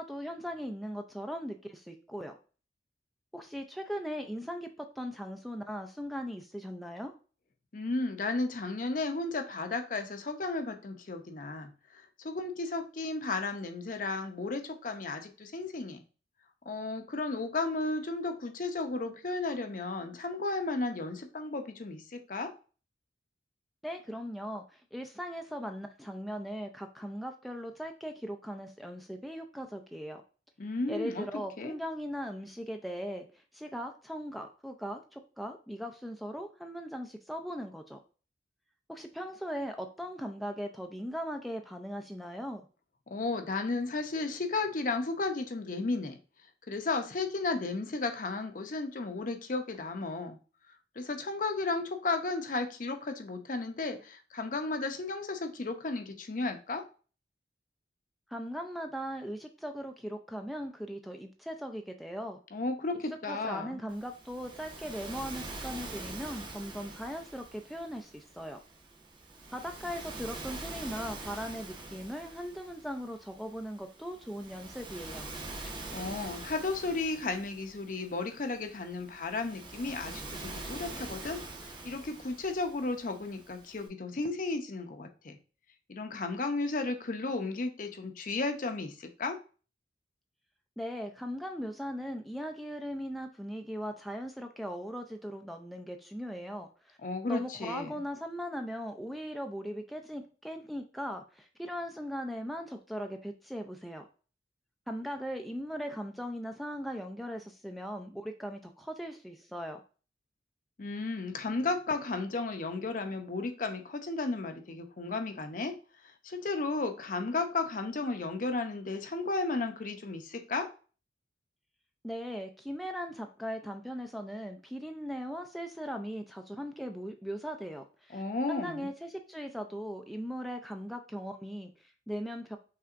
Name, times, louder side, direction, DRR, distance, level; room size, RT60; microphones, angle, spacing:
voice 1, 0.0-2.4 3.3-7.2 23.8-30.2 30.9-38.0 38.9-42.6 58.3-62.4 63.2-68.6 69.5-75.3 90.8-97.0 97.3-104.1 104.9-109.8 122.0-128.2 128.5-132.6, equal, ahead, 3 dB, 0.3 m, -39 dB
voice 2, 7.7-16.0 16.7-22.5 30.6-31.2 31.6-31.7 43.1-46.2 46.7-50.4 51.0-56.8 62.5-63.8 75.9-85.4 85.9-89.4 97.0-97.9 110.8-115.7 116.2-120.7 128.1-128.9, left 3 dB, 50° left, 6 dB, 0.6 m, -34 dB
Waves surf, 63.9-83.9, right 2 dB, 25° right, 0.8 m, -45 dB
5.6 x 3.4 x 2.5 m, 0.37 s
head